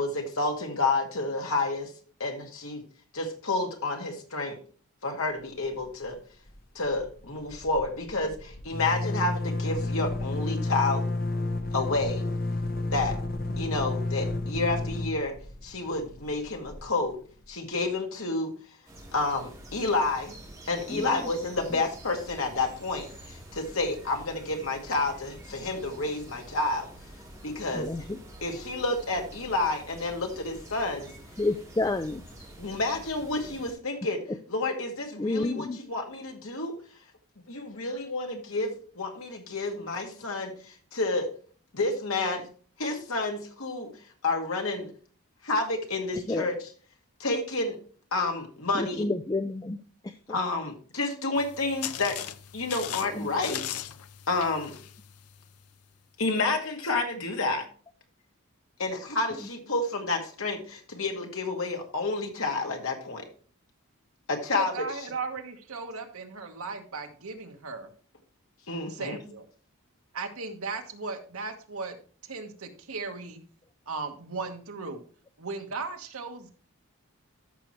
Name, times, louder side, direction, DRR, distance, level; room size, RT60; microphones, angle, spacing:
voice 1, 0.0-1.9 2.2-2.8 3.1-4.6 5.0-6.2 6.8-11.1 11.7-12.2 12.9-13.2 13.6-15.3 15.6-17.2 17.5-18.5 19.1-20.4 20.7-26.9 27.4-27.9 28.4-31.1 32.6-34.2 34.5-36.8 37.5-41.3 41.7-42.5 42.8-43.9 44.2-44.9 45.4-46.7 47.2-47.8 48.1-49.1 50.3-52.2 52.5-53.6 54.3-54.7 56.2-57.6 58.8-63.2 64.3-64.7 68.7-69.2, left 3 dB, 70° left, 2 dB, 2.0 m, -30 dB
sound 1, 5.7-6.2 6.5-6.6 6.8-17.5, left 2 dB, 40° left, 0.9 m, -32 dB
next spring day in the polish forest - front, 18.8-33.7, right 1 dB, 15° right, 3.3 m, -47 dB
voice 2, 20.9-21.2 27.7-28.0 31.4-32.2 35.2-35.8 46.3-46.5 48.8-49.8 53.2-53.3, left 2 dB, 15° left, 10 dB, 0.3 m, -29 dB
sound 2, 51.3-55.7, left 11 dB, 90° left, 0.6 m, -39 dB
voice 3, 64.5-67.9 68.9-69.5 70.1-72.0 72.2-73.4 73.9-75.0 75.4-76.5, right 4 dB, 75° right, 5 dB, 1.4 m, -36 dB
13.5 x 6.1 x 3.1 m, 0.42 s
head